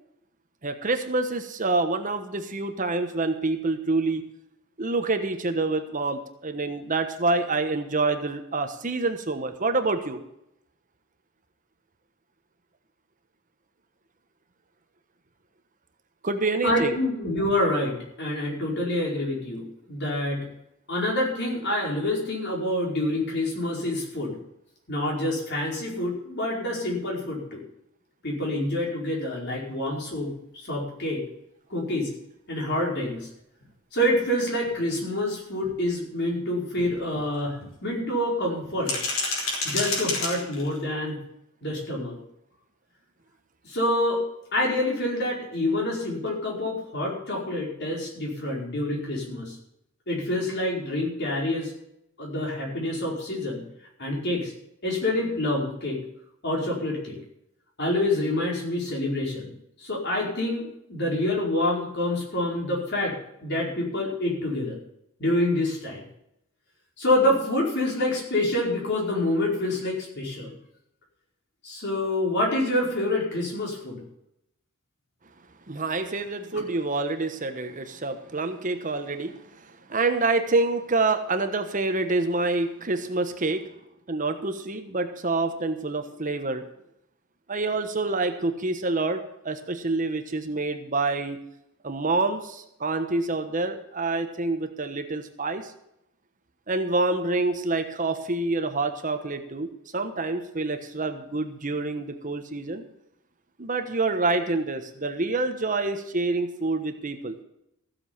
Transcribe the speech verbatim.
Yeah, Christmas is uh, one of the few times when people truly look at each other with warmth, and then that's why I enjoy the uh, season so much. What about you? Could be I anything. think you are right, and I totally agree with you that another thing I always think about during Christmas is food. Not just fancy food, but the simple food too. People enjoy together like warm soup, soft cake, cookies, and hot drinks. So it feels like Christmas food is meant to feel uh, meant to a comfort, just to hurt more than the stomach. So I really feel that even a simple cup of hot chocolate tastes different during Christmas. It feels like drink carries the happiness of season and cakes, especially plum cake or chocolate cake, always reminds me celebration. So I think the real warmth comes from the fact that people eat together during this time. So the food feels like special because the moment feels like special. So what is your favorite Christmas food? My favorite food, you've already said it. It's a plum cake already. And I think uh, another favorite is my Christmas cake. Not too sweet, but soft and full of flavor. I also like cookies a lot, especially which is made by uh, moms, aunties out there. I think with a little spice. And warm drinks like coffee or hot chocolate too sometimes feel extra good during the cold season. But you're right in this. The real joy is sharing food with people.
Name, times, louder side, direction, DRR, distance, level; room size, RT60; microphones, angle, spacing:
voice 1, 0.6-4.2 4.8-10.2 16.2-17.0 75.7-79.4 79.9-83.7 84.1-86.6 87.5-91.4 91.8-95.7 96.7-99.7 99.9-102.8 103.6-107.4, right 3 dB, 40° right, 7 dB, 1.2 m, -27 dB
voice 2, 16.6-20.5 20.9-24.4 24.9-27.6 28.2-31.2 31.7-32.1 32.5-33.3 33.9-39.0 39.6-41.2 41.6-42.2 43.6-44.2 44.5-49.6 50.1-51.7 52.2-53.6 54.0-54.5 54.8-56.0 56.4-57.2 57.8-59.5 59.8-63.2 63.4-64.8 65.2-66.0 67.0-70.5 71.6-74.0, left 1 dB, 55° left, -2 dB, 5.0 m, -27 dB
sound 1, 33.1-33.2 33.6-33.7 34.1-34.2 34.6-34.8 35.1-35.2 35.6-35.8 36.2-36.3 36.8-37.8 38.6-40.8, left 3 dB, 75° left, 4.9 m, -30 dB
15.5 x 7.2 x 7.2 m, 0.80 s
head